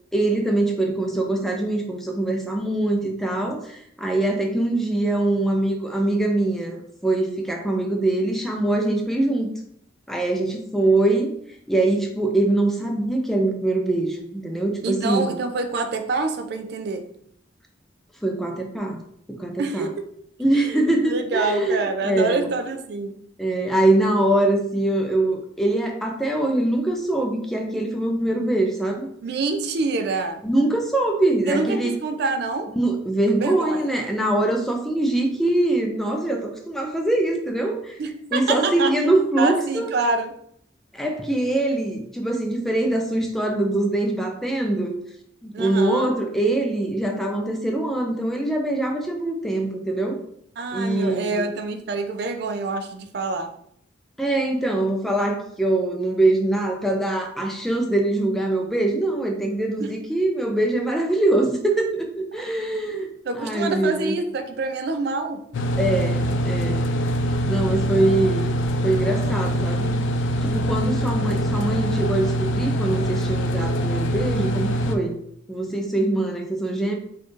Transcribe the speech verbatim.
ele também, tipo, ele começou a gostar de mim, a gente começou a conversar muito e tal. Aí até que um dia um amigo, amiga minha foi ficar com um amigo dele e chamou a gente pra ir junto. Aí a gente foi, e aí, tipo, ele não sabia que era meu primeiro beijo, entendeu? Tipo Então, assim, então foi quatro etapas, só pra entender. foi com a Tepá, foi com a Tepá. Legal, cara. Adoro É, história assim. é, aí na hora, assim, eu, eu- ele é- até hoje ele nunca soube que aquele foi meu primeiro beijo, sabe? Mentira! Nunca soube. Você não quer Aquele descontar, não? no- vergonha, Vergonha. né? Na hora eu só fingi que, nossa, já tô acostumada a fazer isso, entendeu? Fui só seguindo o Ah, sim, fluxo. claro. É porque ele, tipo assim, diferente da sua história do- dos dentes batendo um no Aham. outro, ele já tava no terceiro ano, então ele já beijava tinha algum tempo, entendeu? Ai, meu, é, eu E também ficaria com vergonha, eu acho, de falar. é, então, eu vou falar que eu não beijo nada pra dar a chance dele julgar meu beijo? Não, ele tem que deduzir que meu beijo é maravilhoso. Tô Ai, acostumada a fazer amiga. isso, aqui pra mim é normal. É, é. Não, mas foi, foi engraçado, sabe? Tipo, quando sua mãe, sua mãe chegou a descobrir quando vocês tinham dado o primeiro beijo, como que foi? Você e sua irmã, né? Que vocês são gêmeos.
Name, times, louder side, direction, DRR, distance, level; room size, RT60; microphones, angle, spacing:
voice 1, 0.1-9.5 10.1-11.3 11.7-15.3 18.2-19.0 19.3-19.9 20.4-22.5 23.4-29.1 30.4-31.9 32.8-38.0 38.3-39.9 40.9-45.0 45.4-50.2 50.7-51.4 54.2-63.1 63.4-64.1 65.8-66.9 67.5-68.5 68.8-70.0 70.4-75.1 75.5-77.0, right 2 dB, ahead, 2 dB, 0.4 m, -23 dB
voice 2, 14.8-17.1 19.6-20.1 20.5-23.2 29.2-30.4 31.5-32.7 33.4-33.9 38.0-39.0 39.4-40.3 45.5-46.1 50.6-53.5 59.8-59.9 63.2-65.4, right 3 dB, 55° right, 7 dB, 0.4 m, -26 dB
sound 1, 65.5-75.0, equal, 80° left, 0.4 m, -24 dB
4.2 x 2.4 x 3.1 m, 0.68 s
head